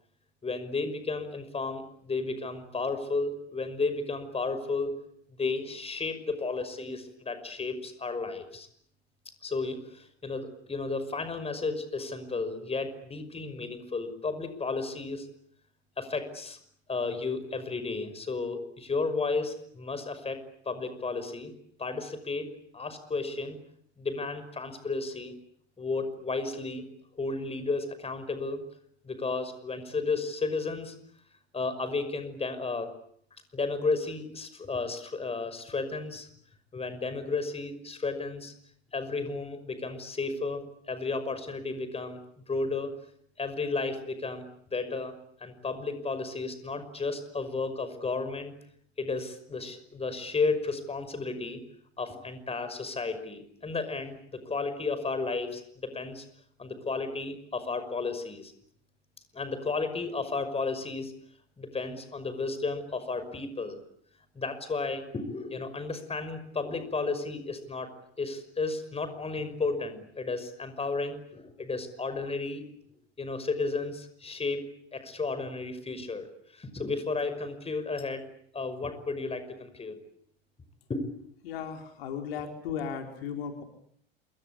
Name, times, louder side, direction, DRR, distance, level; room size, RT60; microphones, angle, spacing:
voice 1, 0.4-5.0 5.4-8.7 9.4-15.3 16.0-16.6 16.9-21.5 21.8-22.5 22.7-23.6 24.0-25.3 25.8-26.9 27.1-28.6 29.0-30.9 31.5-32.9 33.5-36.3 36.7-38.5 38.9-42.9 43.4-44.5 44.7-45.1 45.4-48.5 49.0-51.6 52.0-56.2 56.6-58.5 59.3-61.1 61.6-63.8 64.4-67.9 68.2-72.6 73.2-74.6 74.9-76.3 76.5-78.3 78.5-80.0 80.9-81.0, left 3 dB, 20° left, 11 dB, 5.8 m, -33 dB
voice 2, 81.4-83.6, left 7 dB, 65° left, 4 dB, 4.6 m, -36 dB
28.0 x 24.5 x 8.5 m, 0.67 s
figure-of-eight pair, 80°, 32 cm